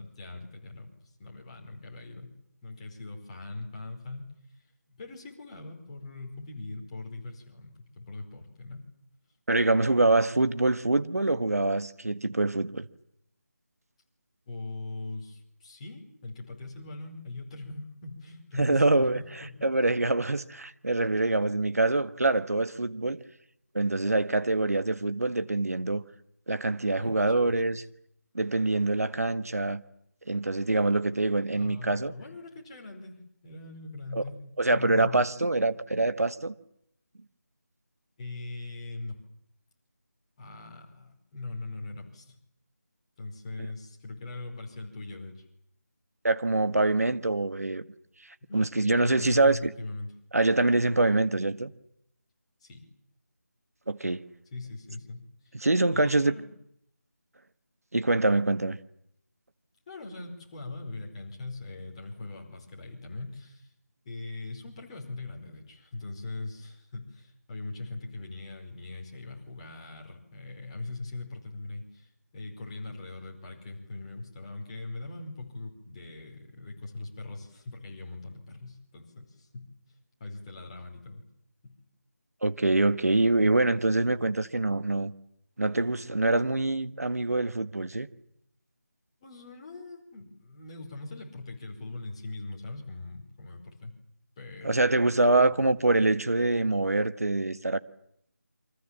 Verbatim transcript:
ya ahorita ya no, pues, no me va, nunca me ha ido. Nunca he sido fan, fan, fan. Pero sí jugaba por convivir, por diversión, un poquito por deporte, ¿no? Pero digamos, ¿jugabas fútbol, fútbol o jugabas qué tipo de fútbol? Pues sí, el que pateas el balón, hay otro. Ese es No, güey, fútbol. no, pero digamos, me refiero, digamos, en mi caso, claro, todo es fútbol, pero entonces hay categorías de fútbol dependiendo la cantidad de ¿Cuántos juegos? jugadores, dependiendo la cancha. Entonces, digamos lo que te digo, en, en mi Ah, caso, bueno, una cancha grande. Era algo o, grande. o sea, pero era pasto, era, era de pasto. Eh, no. Ah, no, no, no, no era pasto. Entonces, creo que era algo parecido al tuyo, de hecho. Sea como pavimento, eh, como es que yo no sé si Pavimento, sabes que efectivamente. allá también le dicen pavimento, ¿cierto? Sí, Ok. sí, sí, sí, sí. Sí, son Y canchas de... bueno, Y cuéntame, cuéntame. claro, o sea, pues jugaba, había canchas, eh, también jugaba básquet ahí también. Eh, es un parque bastante grande, de hecho. Entonces, había mucha gente que venía, venía y se iba a jugar. Eh, a veces hacía deporte también ahí, eh, corriendo alrededor del parque. A mí me gustaba, aunque me daba un poco de, de cosas los perros, porque había un montón de perros. Entonces, a veces te ladraban y todo. Ok, ok. Y, y bueno, entonces me cuentas que no, no, no te gusta, no eras muy amigo del fútbol, ¿sí? Pues no, me gusta más el deporte que el fútbol en sí mismo, ¿sabes? Como, como deporte. O sea, ¿te Pero gustaba como por el hecho de moverte, de estar acá?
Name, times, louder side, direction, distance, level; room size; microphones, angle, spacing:
voice 1, 0.0-2.3 2.6-4.3 4.9-8.9 14.5-19.6 27.0-27.7 31.6-35.2 38.2-39.2 40.4-42.4 43.2-45.4 48.4-48.7 49.0-50.1 52.6-52.9 54.5-55.6 55.9-56.4 59.9-63.7 64.0-79.7 80.2-81.3 81.6-81.7 89.2-94.0 94.4-95.1 95.4-95.7, left 2 dB, 20° left, 4.8 m, -41 dB
voice 2, 9.5-12.9 18.6-19.2 19.6-23.2 23.7-26.0 26.5-27.8 28.3-29.8 30.3-32.1 34.1-34.2 34.6-36.5 46.2-47.8 48.5-49.7 50.3-51.7 53.9-54.2 55.5-56.3 57.9-58.8 82.4-85.1 85.6-88.1 94.6-97.8, right 2 dB, 60° right, 1.7 m, -25 dB
28.5 x 25.0 x 7.6 m
figure-of-eight pair, 160°, 9 cm